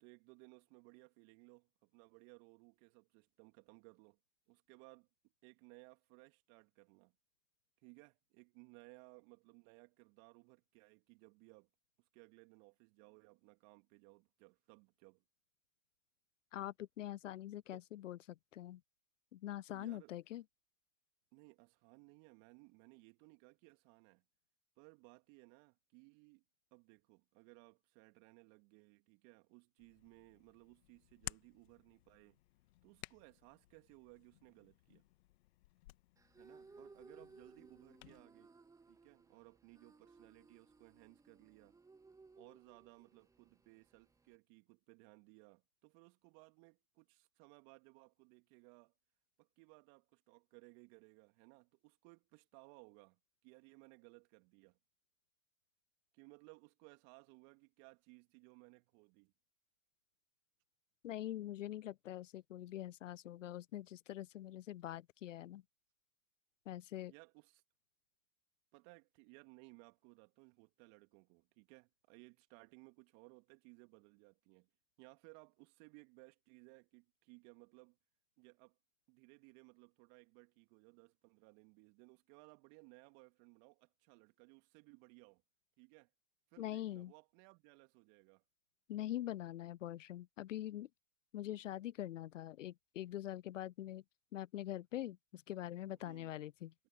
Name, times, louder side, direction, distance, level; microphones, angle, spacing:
voice 1, 0.0-4.2 4.5-5.1 5.4-7.1 7.8-11.7 12.0-15.2 17.7-17.8 19.7-20.1 21.3-24.2 24.8-26.4 26.7-32.4 32.8-35.0 36.4-38.5 38.9-41.8 42.4-48.9 49.4-54.8 56.1-59.3 67.1-67.6 68.7-74.7 75.0-78.0 78.4-78.8 79.1-85.4 85.8-86.1 86.5-88.4 96.0-96.3, right 33 dB, 40° right, 2.9 m, -62 dB
voice 2, 16.5-18.8 19.3-20.4 61.0-65.6 66.7-67.1 86.6-87.1 88.9-90.9 91.3-94.0 94.3-96.7, left 13 dB, 75° left, 0.5 m, -44 dB
Hands, 29.8-38.2, left 17 dB, 55° left, 2.1 m, -56 dB
sound 1, 36.2-44.4, right 4 dB, 10° right, 2.4 m, -62 dB
figure-of-eight pair, 105°, 38 cm